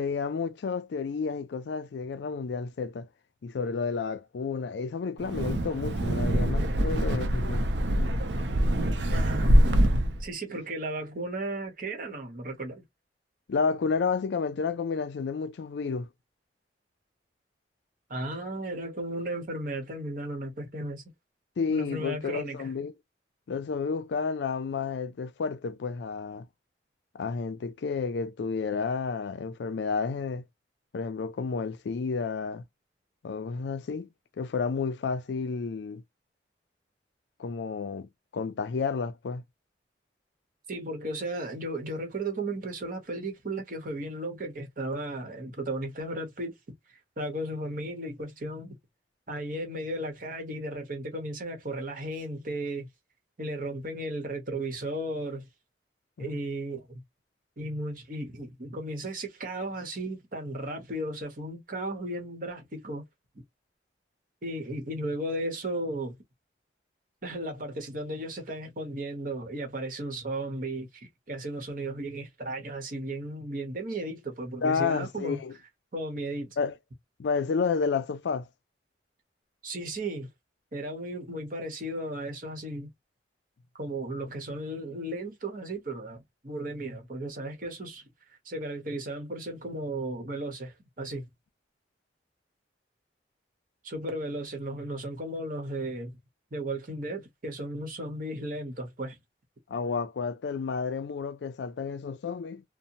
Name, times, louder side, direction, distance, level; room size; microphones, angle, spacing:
voice 1, 0.0-3.1 3.4-7.7 13.5-16.1 21.6-22.9 23.5-26.5 27.1-30.4 30.9-32.6 33.2-34.1 34.4-36.0 37.4-39.4 56.2-56.3 74.6-75.5 76.6-76.8 77.2-78.5 99.7-102.6, left 5 dB, 70° left, 0.4 m, -31 dB
Wind, 5.2-10.2, equal, 70° right, 0.5 m, -24 dB
voice 2, 9.1-9.6 10.2-12.8 18.1-21.0 21.7-22.6 40.7-46.5 47.2-48.8 49.3-52.9 53.4-55.4 56.2-57.0 57.6-63.0 64.4-66.1 67.2-75.4 75.9-76.6 79.6-80.3 80.7-82.9 83.7-88.0 88.4-91.3 93.8-96.1 96.5-99.2, right 1 dB, 50° right, 0.9 m, -35 dB
2.8 x 2.1 x 2.6 m
head